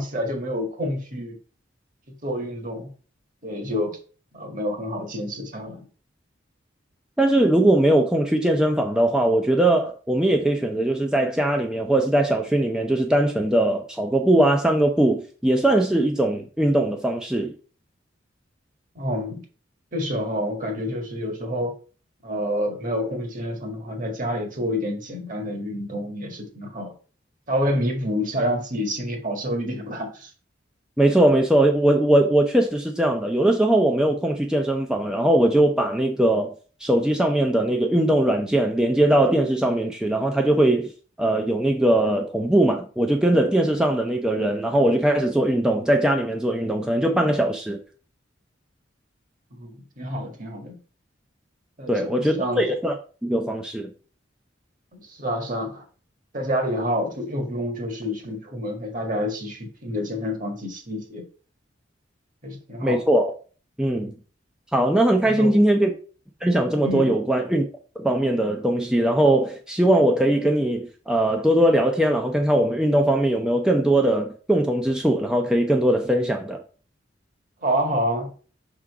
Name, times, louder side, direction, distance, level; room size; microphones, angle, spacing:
voice 1, 0.0-1.4 2.2-2.9 3.4-4.0 4.3-5.8 18.9-19.4 19.9-21.8 22.2-26.9 27.5-30.3 49.5-50.7 51.8-52.6 54.9-55.8 56.3-61.2 62.4-63.0 65.2-65.6 66.8-67.2 77.6-78.3, equal, 45° right, 1.6 m, -28 dB
voice 2, 7.2-17.5 31.0-36.5 36.8-40.9 41.2-47.8 51.9-52.9 53.2-53.9 62.8-63.3 63.8-64.1 64.7-65.9 66.4-67.7 68.0-76.6, right 1 dB, 5° right, 0.5 m, -20 dB
5.7 x 3.7 x 4.7 m
head